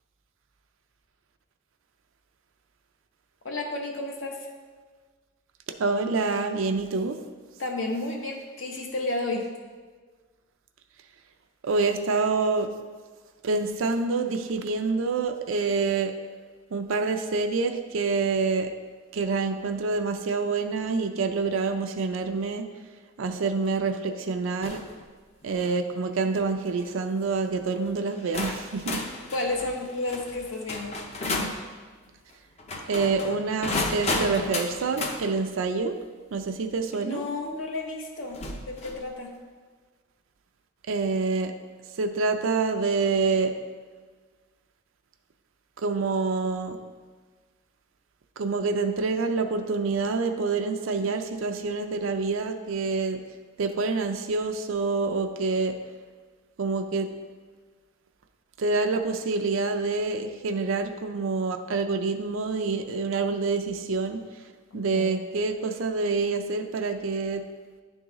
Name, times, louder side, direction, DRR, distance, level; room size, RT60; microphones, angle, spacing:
voice 1, 3.4-4.5 7.6-9.5 28.9-29.0 29.3-31.0 36.9-39.3 64.9-65.2, left 2 dB, 70° left, 1 dB, 0.9 m, -32 dB
voice 2, 5.8-7.2 11.6-12.7 13.4-16.1 16.7-18.7 19.1-22.6 23.2-24.8 25.4-29.0 32.9-35.9 36.3-37.2 40.9-41.5 42.0-43.5 45.8-46.8 48.4-53.2 53.6-55.7 56.6-57.1 58.6-64.2 64.7-67.4, right 4 dB, 75° right, 6 dB, 0.4 m, -27 dB
sound 1, 24.6-24.9 25.4-25.8 26.6-26.9 27.7-27.8 28.3-31.6 32.6-35.2 36.9-37.0 38.3-39.0, left 2 dB, 30° left, 0.5 m, -32 dB
10.0 x 3.6 x 3.0 m, 1.4 s
head